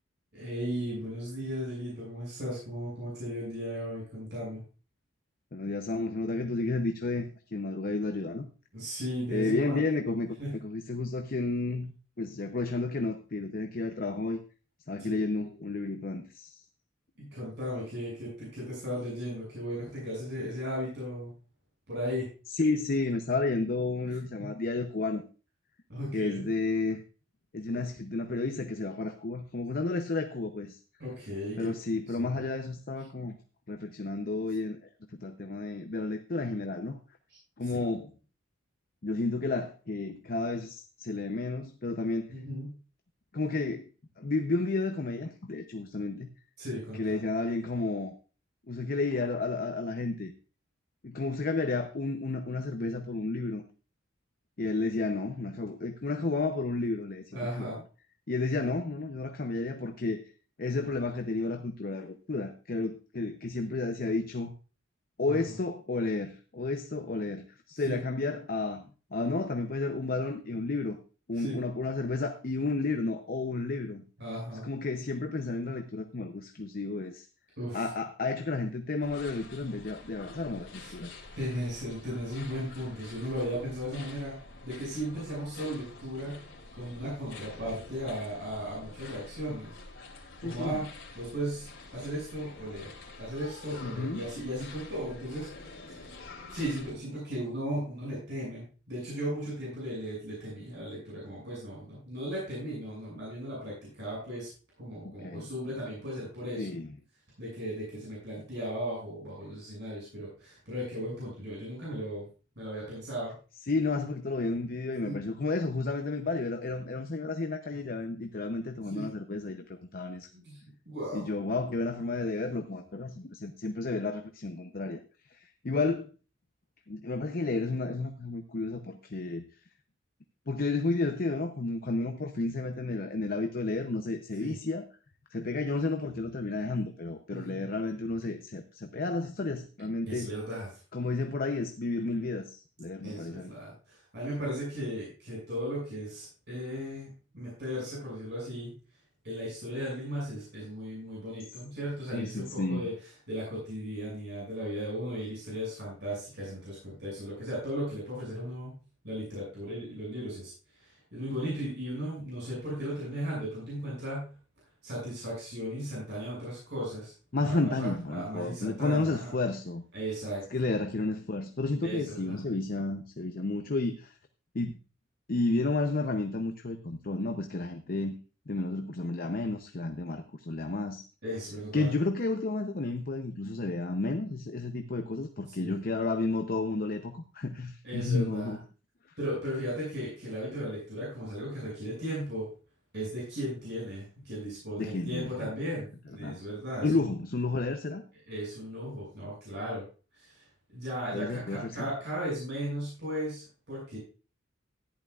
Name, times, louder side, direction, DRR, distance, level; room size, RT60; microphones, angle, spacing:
voice 1, 0.3-4.6 8.7-9.8 10.4-10.5 15.0-15.2 17.2-21.3 21.9-22.3 24.4-24.5 25.9-26.4 31.0-31.7 32.1-32.4 37.8-37.9 42.3-42.7 46.6-47.2 57.3-57.8 65.3-65.4 67.8-68.0 71.3-71.6 74.2-74.7 77.6-77.9 80.8-80.9 81.4-84.3 84.6-86.4 86.7-89.8 90.4-90.8 91.1-91.7 91.9-92.9 93.2-95.5 95.9-104.5 104.8-106.7 107.4-112.2 112.6-113.3 115.0-115.2 118.9-119.1 120.3-120.6 120.8-121.2 134.4-134.6 137.3-137.7 140.1-140.7 143.0-148.7 149.2-152.9 153.3-158.7 159.0-160.5 160.8-164.3 164.8-167.1 167.4-169.3 169.9-170.7 171.8-172.4 181.2-181.9 185.6-185.7 187.8-188.6 189.2-192.5 192.9-197.0 198.3-199.8 200.1-200.4 200.7-204.0, equal, 60° right, -6 dB, 6.6 m, -36 dB
voice 2, 5.5-8.5 9.3-11.9 12.2-14.4 14.9-16.6 22.5-25.2 26.1-27.0 27.5-30.8 31.6-33.3 33.7-34.9 35.2-37.0 37.6-38.0 39.0-42.4 43.3-43.9 44.2-46.3 46.9-48.1 48.7-50.3 51.0-53.6 54.6-57.8 58.3-60.2 60.6-64.5 65.2-71.0 71.3-74.0 74.6-77.3 77.7-81.1 90.4-90.9 93.8-94.2 105.0-105.5 106.6-106.9 113.7-120.3 121.1-125.0 125.3-126.1 126.9-129.4 130.5-134.8 135.3-140.3 140.9-143.6 152.1-152.9 167.3-169.8 170.5-174.1 174.5-174.8 175.3-178.1 178.5-181.0 181.7-188.6 194.8-195.5 196.2-196.4 196.8-198.0 201.1-201.9, left 3 dB, 50° left, 6 dB, 0.7 m, -32 dB
sound 1, 79.0-97.0, left 3 dB, 75° left, 2.8 m, -48 dB
14.0 x 11.0 x 2.4 m, 0.34 s
head